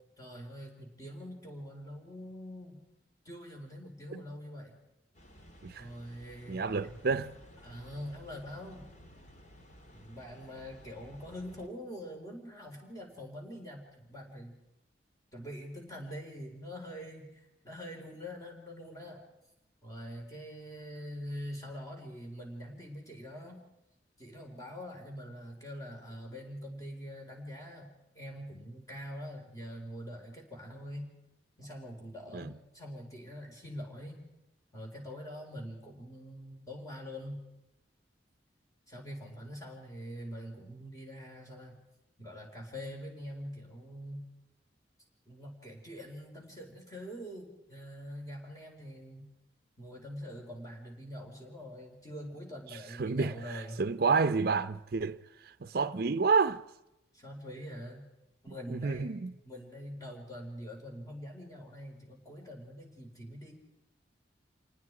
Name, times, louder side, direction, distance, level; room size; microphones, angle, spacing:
voice 1, 0.2-2.8 3.2-4.7 5.8-7.0 7.6-8.9 9.9-14.6 15.3-19.2 19.8-23.7 24.2-27.9 28.1-31.1 31.6-34.2 34.7-37.4 38.9-41.8 42.2-44.3 45.3-49.3 49.8-53.8 57.1-58.1 58.4-63.5, equal, 20° left, 4.6 m, -44 dB
sound 1, 5.1-11.7, equal, 40° left, 2.2 m, -55 dB
voice 2, 6.5-7.3 32.3-32.5 53.0-55.2 55.6-56.6 58.5-59.3, right 4 dB, 55° right, 0.6 m, -29 dB
27.5 x 19.5 x 4.9 m
head